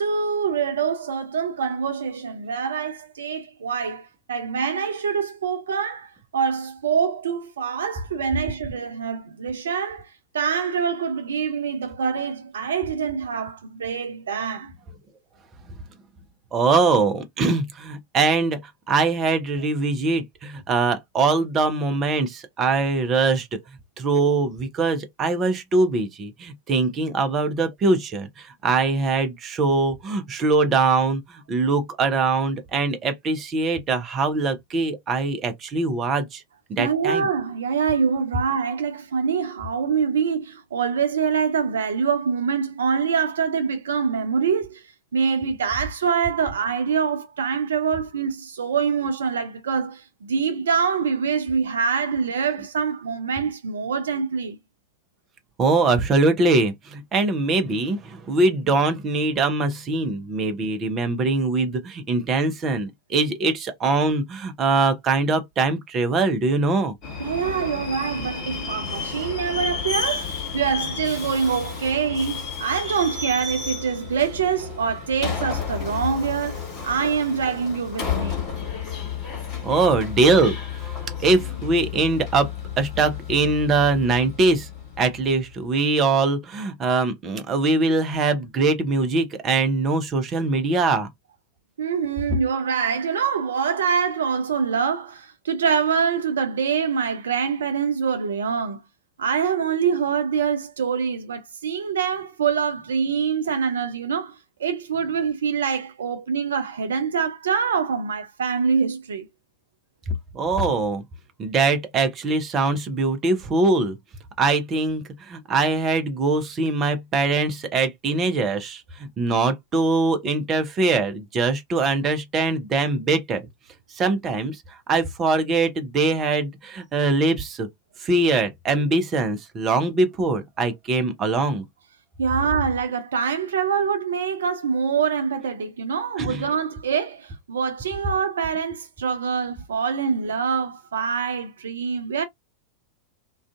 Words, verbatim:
to redo certain conversation where I stayed quiet, like when I should have spoken or spoke too fast, when I should have listened. Time travel could give me the courage I didn't have to break them. Oh, and I had revisit uh, all the moments I rushed through because I was too busy thinking about the future. I had so slow down, look around, and appreciate how lucky I actually was Yeah, that time. yeah, yeah, yeah, you're right. Like, funny how me- we always realize the value of moments only after they become memories. Maybe that's why the idea of time travel feels so emotional. Like, because deep down we wish we had lived some moments more gently. Oh, absolutely. And maybe we don't need a machine. Maybe remembering with intention is its own uh, kind of time travel. Do you know? Yeah, yeah, you're right. But if a machine never appears, we are still going okay. I don't care if it is glitches or takes us the wrong year. I am dragging you with me. Oh, deal. If we end up stuck in the nineties, at least we all um, we will have great music and no social media. Mm-hmm, you're right. You know what? I'd also love to travel to the day my grandparents were young. I have only heard their stories, but seeing them full of dreams and energy, you know, it would be- feel like opening a hidden chapter of my family history. Oh, that actually sounds beautiful. I think I had go see my parents at teenagers, not to interfere, just to understand them better. Sometimes I forget they had uh, lives, fear, ambitions long before I came along. Yeah, like a time travel would make us more empathetic, you know, wouldn't it? Watching our parents struggle, fall in love, fight, dream. We are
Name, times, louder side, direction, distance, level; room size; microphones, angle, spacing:
voice 1, 0.0-14.7 36.8-44.8 45.1-54.6 67.2-78.4 91.8-98.8 99.2-109.3 132.2-142.2, right 6 dB, 65° right, 0.3 m, -25 dB
voice 2, 16.5-18.6 18.9-23.6 24.0-36.4 36.7-37.3 55.6-66.9 79.6-80.6 81.2-82.5 82.8-84.7 85.0-91.1 110.3-111.0 111.4-114.0 114.4-123.5 123.9-127.7 128.0-131.6 136.2-136.4, right 3 dB, 25° right, 0.6 m, -22 dB
Subway metro underground, 67.0-85.5, left 6 dB, 35° left, 1.3 m, -32 dB
2.4 x 2.3 x 2.3 m
figure-of-eight pair, 90°, 0 cm